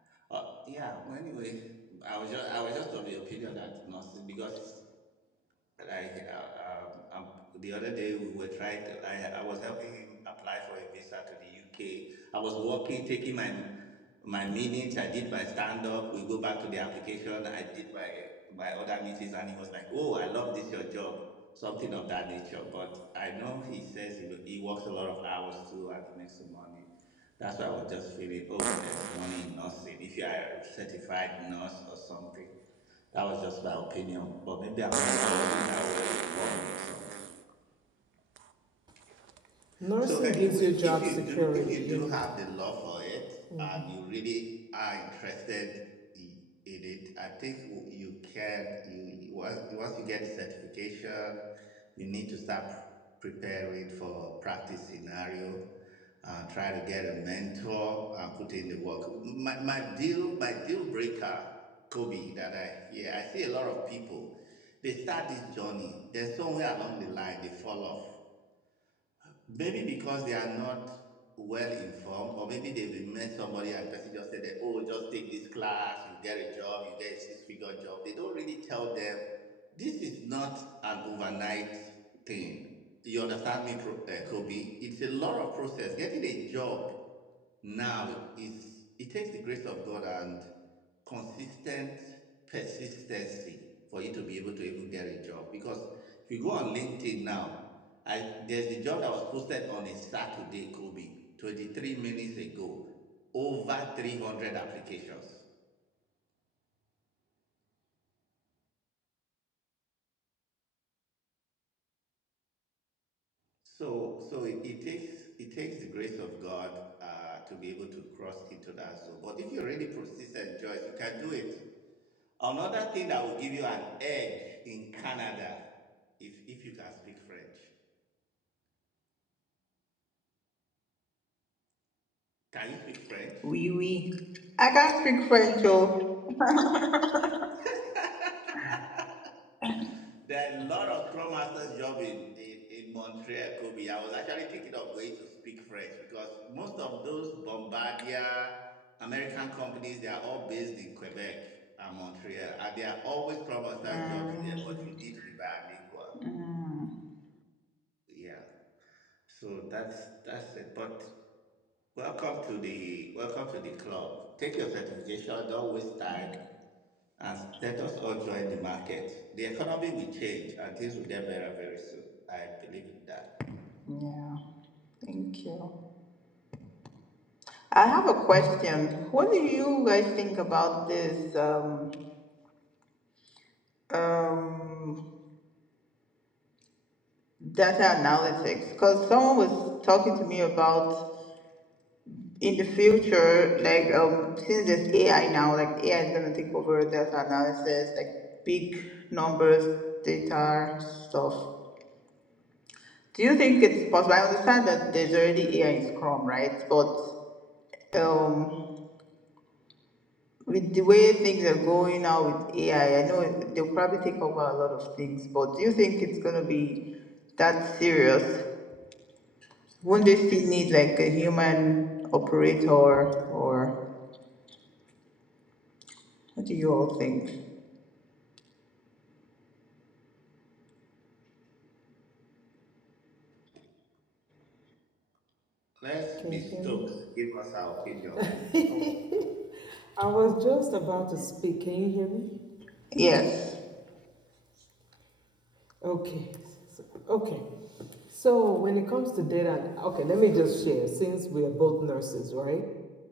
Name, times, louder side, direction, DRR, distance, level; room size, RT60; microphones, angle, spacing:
voice 1, 0.3-1.6 1.9-4.8 5.8-7.3 7.5-14.0 14.2-21.2 21.6-26.8 27.2-32.5 32.9-37.2 39.8-43.2 43.6-44.4 44.7-45.7 46.1-46.3 46.7-50.5 50.7-52.8 53.2-55.6 55.8-61.5 61.9-68.1 69.2-71.0 71.4-79.2 79.7-81.9 82.3-82.6 83.0-86.8 87.6-90.4 91.1-92.2 92.5-93.6 93.9-97.5 98.1-101.1 101.4-102.8 103.3-105.4 113.7-116.7 117.0-121.6 122.4-125.6 126.2-127.7 132.5-133.5 137.6-139.3 140.3-148.5 149.0-156.1 158.1-158.4 158.9-159.0 159.3-161.1 162.0-164.1 164.4-166.3 167.2-173.2 235.8-238.8 240.2-240.3 241.2-241.3, right 3 dB, 55° right, 2 dB, 4.2 m, -38 dB
sound 1, 22.1-22.2 28.6-29.5 31.5-31.6 34.9-37.4 38.4-38.5 39.1-39.4 40.3-40.4, right 9 dB, 80° right, 1.3 m, -33 dB
voice 2, 39.8-41.0 41.4-42.1 43.5-43.8 236.2-236.8 238.2-239.2 239.5-242.3 245.8-246.3 247.1-247.4 247.8-252.6, right 2 dB, 20° right, 7 dB, 3.9 m, -28 dB
voice 3, 133.4-134.0 134.6-136.0 136.4-137.5 138.5-138.7 139.6-139.7 153.9-154.9 156.2-156.9 166.1-166.2 173.9-174.4 175.0-175.7 177.5-181.9 183.9-184.9 187.4-190.9 192.1-198.1 198.5-199.7 200.0-201.4 203.1-207.1 207.9-208.5 210.5-216.7 217.4-218.4 219.8-221.8 222.1-223.7 226.4-227.4 242.9-243.5, left 1 dB, 5° left, 3 dB, 4.3 m, -25 dB
17.5 x 16.5 x 9.0 m, 1.3 s
cardioid pair, 90°, 20 cm